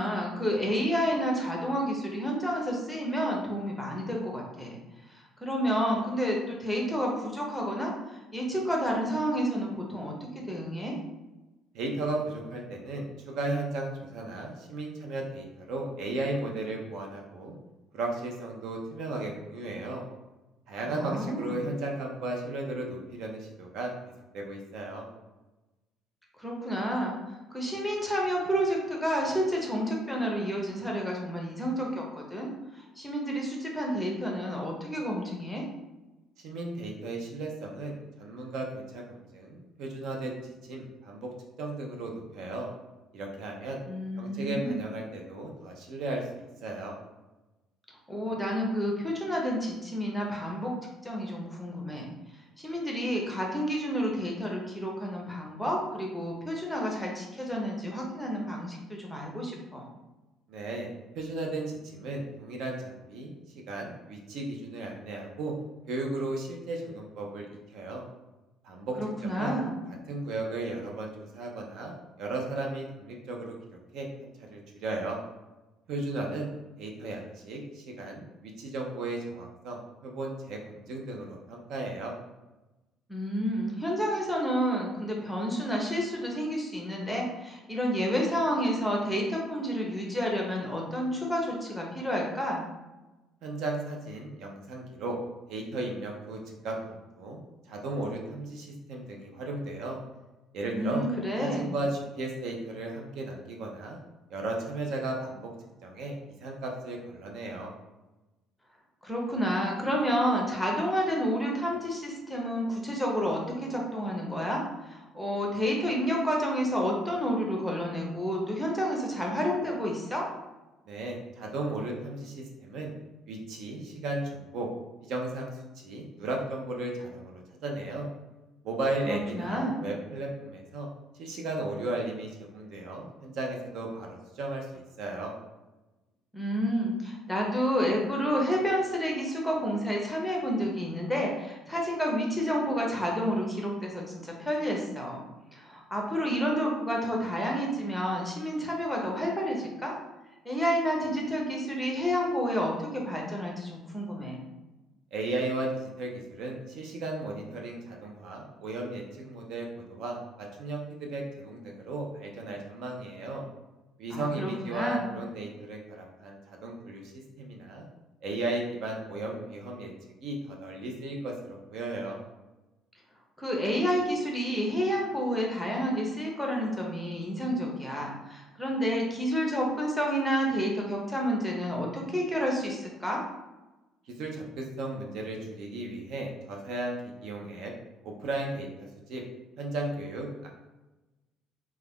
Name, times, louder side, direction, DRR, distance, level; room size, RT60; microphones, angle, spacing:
voice 1, 0.0-4.8 5.1-10.9 20.9-21.7 26.4-32.5 32.7-35.6 43.9-44.8 48.1-50.7 51.0-52.1 52.6-59.8 69.0-69.8 83.1-92.6 100.7-101.7 109.0-120.3 129.1-129.8 136.3-145.2 145.5-149.9 150.4-154.4 164.1-165.2 173.4-183.2, equal, 5° left, -2 dB, 0.6 m, -30 dB
voice 2, 11.7-17.6 17.9-20.0 20.7-23.9 24.3-25.1 36.4-41.3 41.6-42.7 43.1-43.8 44.2-47.0 60.5-60.9 61.1-63.3 63.7-65.5 65.9-68.1 68.6-69.5 70.1-73.5 73.9-75.2 75.9-76.5 76.8-82.2 93.4-95.2 95.5-96.4 96.6-97.4 97.7-100.0 100.5-101.1 101.4-104.0 104.3-105.5 105.8-106.1 106.4-107.7 120.9-122.9 123.3-124.7 125.0-127.3 127.6-128.1 128.6-130.9 131.2-135.3 155.1-163.4 164.0-167.9 168.2-169.9 170.2-172.2 184.1-187.7 188.0-189.2 189.6-190.5, right 2 dB, 65° right, 1 dB, 0.5 m, -35 dB
2.4 x 2.2 x 3.4 m, 1.1 s
cardioid pair, 135°, 0 cm